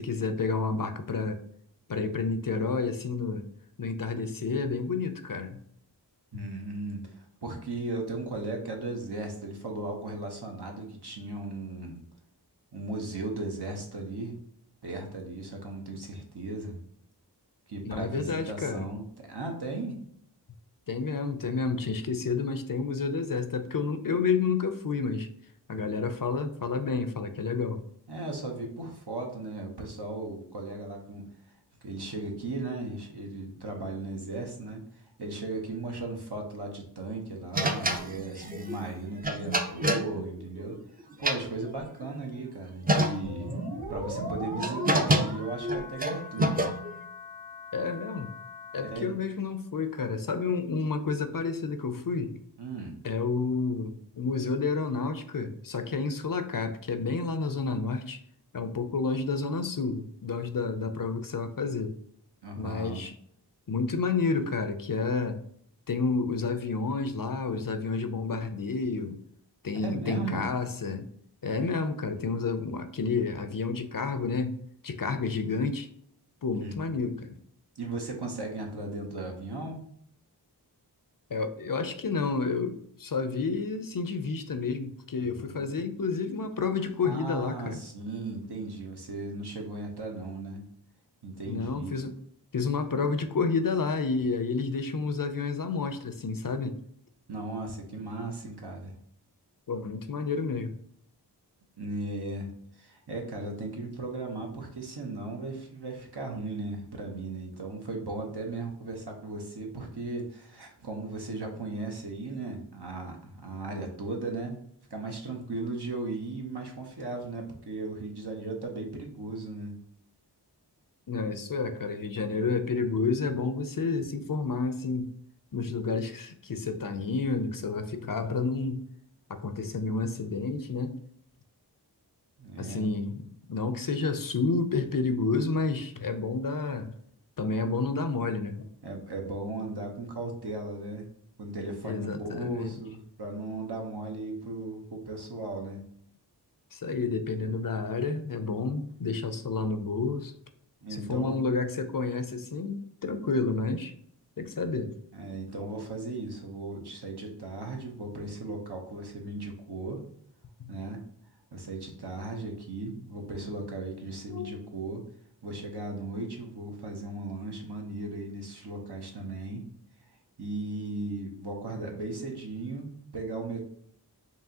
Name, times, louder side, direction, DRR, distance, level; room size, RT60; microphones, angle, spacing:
voice 1, 0.0-1.4 1.9-3.4 3.8-5.6 6.3-6.4 17.8-18.9 20.9-25.3 25.7-27.8 47.7-48.3 48.7-52.3 53.0-58.2 58.5-61.9 62.6-63.1 63.7-65.4 65.9-69.2 69.6-71.0 71.4-74.6 74.8-75.9 76.4-77.4 81.3-87.8 91.5-92.1 92.5-96.8 99.7-100.7 121.1-125.1 125.5-128.8 129.3-130.9 132.5-136.9 137.4-138.7 141.8-142.8 146.7-150.3 150.9-153.9 154.4-154.9 160.6-160.7 164.3-164.6, left 4 dB, 55° left, 9 dB, 0.5 m, -30 dB
voice 2, 6.3-12.0 12.7-14.4 14.8-16.8 17.7-20.0 28.1-31.2 31.8-40.8 41.2-43.5 43.9-46.8 48.8-49.1 52.6-52.9 62.4-63.0 69.7-70.4 75.1-75.2 76.6-76.7 77.8-79.8 85.2-85.8 87.0-90.6 91.2-91.9 97.3-98.9 101.8-114.6 114.9-119.8 132.4-132.9 138.8-141.1 141.4-145.8 150.8-151.4 155.1-160.0 160.7-161.0 161.5-165.0 165.4-169.7 170.4-173.7, right 2 dB, 70° right, 1 dB, 1.0 m, -36 dB
sound 1, 37.5-40.9 41.1-42.1 42.6-42.7 42.9-43.5 44.2-47.0, right 1 dB, 20° right, 0.5 m, -28 dB
sound 2, 43.2-49.0, equal, 90° right, 1.3 m, -40 dB
4.7 x 2.8 x 2.8 m, 0.67 s
wide cardioid pair, 40°, 42 cm